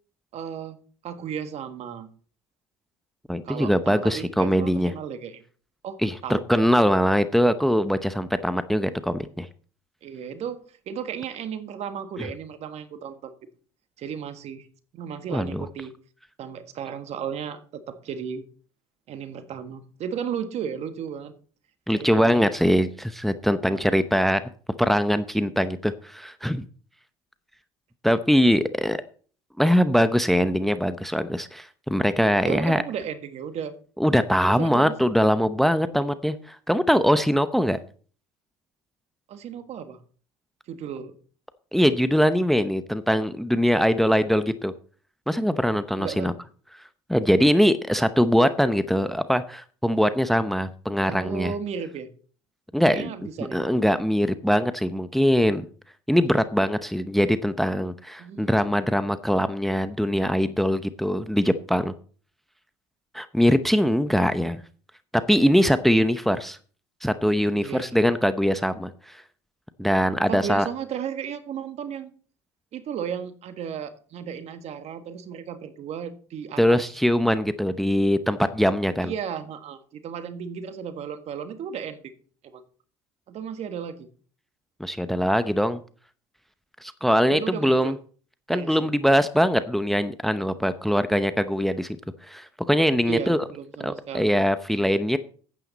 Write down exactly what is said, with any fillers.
Eee, Kaguya-sama. Oh, itu Kalau juga bagus sih Otarika Goro komedinya. terkenal deh kayaknya. Oh, Ih, tahu dong. terkenal malah itu aku baca sampai tamat juga tuh komiknya. Iya, itu itu kayaknya anime pertamaku deh, anime pertama yang aku tonton gitu. Jadi masih masih lah Waduh. ngikuti sampai sekarang soalnya tetap jadi anime pertama. Itu kan lucu ya, lucu banget Lucu banget cerita-ceritanya. sih se- tentang cerita peperangan cinta gitu. Tapi eh, eh, bagus ya endingnya bagus bagus. Mereka Udah ya emang udah ending ya, udah udah udah tamat, habis. udah lama banget tamatnya. Kamu tahu Oshinoko nggak? Oshinoko apa? Judul Iya judul anime ini tentang dunia idol-idol gitu. Masa nggak pernah nonton enggak tahu. Oshinoko? Eh, jadi ini satu buatan gitu. Apa pembuatnya sama, pengarangnya. Oh, mirip ya. Enggak, Kayaknya bisa deh. enggak mirip banget sih. Mungkin ini berat banget sih. Jadi tentang Hmm. drama-drama kelamnya dunia idol gitu di Jepang. Mirip sih enggak ya. Tapi ini satu universe. Satu universe Iya. dengan Kaguya sama. Dan ada sa Kaguya-sama terakhir kayaknya aku nonton yang itu loh yang ada ngadain acara terus mereka berdua di terus atas. ciuman gitu di tempat jamnya kan. Iya, heeh, di tempat yang tinggi terus ada balon-balon itu udah ending emang? Atau masih ada lagi? Masih ada lagi dong. Soalnya Itu itu udah belum muncul kan belum versi. dibahas banget dunia anu apa keluarganya Kaguya di situ. Pokoknya endingnya Iya, tuh belum sama eh, sekali. ya villainnya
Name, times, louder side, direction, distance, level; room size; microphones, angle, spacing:
voice 1, 0.3-0.8 1.0-2.1 3.4-5.4 5.8-6.4 10.0-13.3 14.0-14.7 14.9-15.9 16.4-18.4 19.1-21.3 21.9-22.5 23.6-23.9 28.4-28.6 32.4-33.8 34.4-34.9 39.3-40.0 40.7-41.2 46.0-46.4 51.1-52.1 52.9-53.6 58.2-58.7 67.6-68.0 70.3-72.1 72.7-76.8 79.0-82.1 82.4-82.6 83.3-84.1 87.3-88.0 88.5-88.9 93.1-94.3, right 7 dB, 55° right, 1.6 m, -34 dB
voice 2, 3.3-4.9 6.0-9.5 15.3-15.6 21.9-24.4 24.8-26.6 28.0-29.0 29.6-32.8 34.0-37.8 41.7-44.7 45.3-46.3 47.1-51.5 52.7-53.1 53.5-55.6 56.1-61.9 63.1-64.6 65.3-66.6 67.0-69.2 69.8-70.7 76.6-79.1 84.8-85.8 86.8-87.9 88.5-92.0 92.2-93.4 93.8-95.2, equal, ahead, 0.8 m, -22 dB
11.5 x 9.1 x 4.1 m
hypercardioid pair, 75°, 14 cm